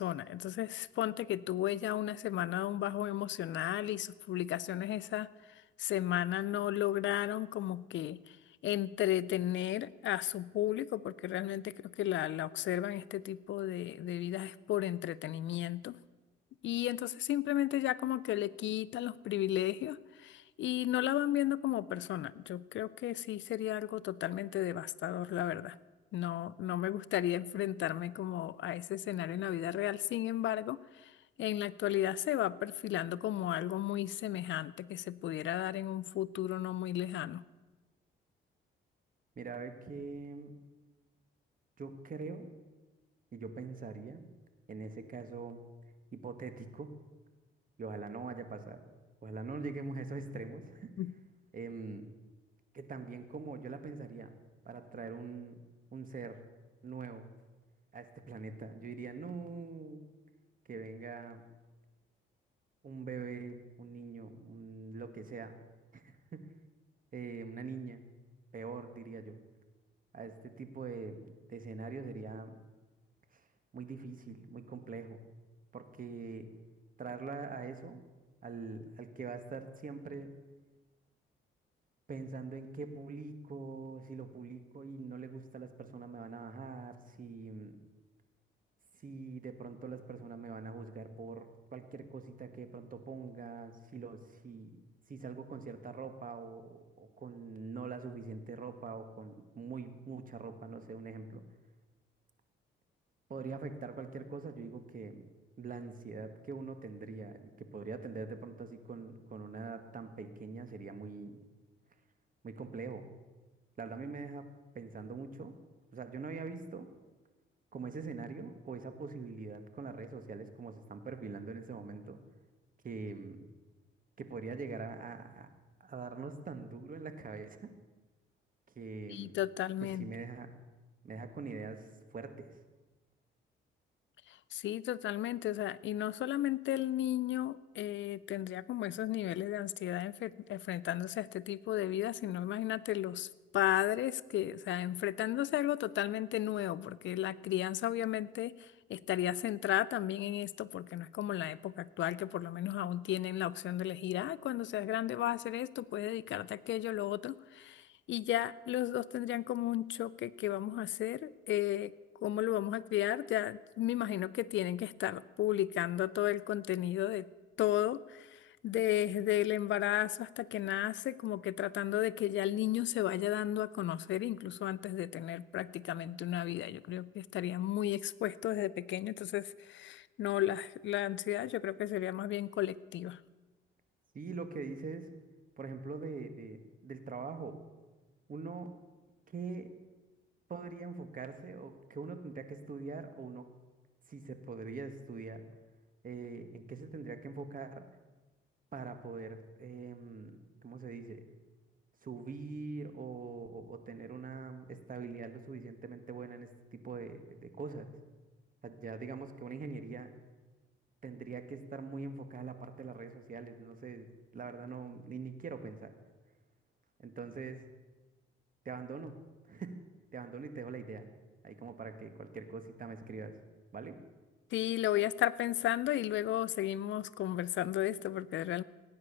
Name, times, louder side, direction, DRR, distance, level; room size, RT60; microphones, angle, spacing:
voice 1, 0.0-8.4 8.6-16.0 16.6-25.8 26.1-37.4 51.0-51.1 129.1-130.1 134.3-161.9 162.2-167.3 167.6-183.2 224.5-228.6, left 13 dB, 70° left, 19 dB, 0.5 m, -34 dB
voice 2, 39.3-40.5 41.8-42.5 43.3-44.3 44.7-45.6 46.1-46.9 47.8-48.9 49.2-50.9 51.5-52.1 52.7-54.3 54.6-55.6 55.9-56.4 56.8-57.3 57.9-60.0 60.7-61.4 62.8-65.5 65.9-66.5 67.1-68.0 68.5-69.4 70.1-71.2 71.5-72.5 73.3-73.4 73.7-75.2 75.7-76.5 77.0-78.0 78.4-80.3 82.1-87.8 89.0-94.8 95.1-101.4 103.3-105.2 105.6-111.4 112.4-113.0 113.8-114.5 114.7-115.5 115.9-116.9 117.7-122.2 122.8-123.4 124.2-125.5 125.8-127.7 128.7-129.4 130.0-130.5 131.0-132.6 184.1-185.1 185.6-187.6 188.3-188.7 189.3-189.7 190.5-193.5 194.1-195.4 196.0-197.8 198.7-200.4 200.6-201.2 202.0-207.9 208.6-210.1 211.0-214.1 214.3-215.9 217.0-217.6 218.6-219.2 219.5-219.8 220.1-221.1 221.4-223.4 223.7-224.0, right 4 dB, 45° right, 9 dB, 1.8 m, -43 dB
18.0 x 9.7 x 6.9 m, 1.2 s
cardioid pair, 90°, 20 cm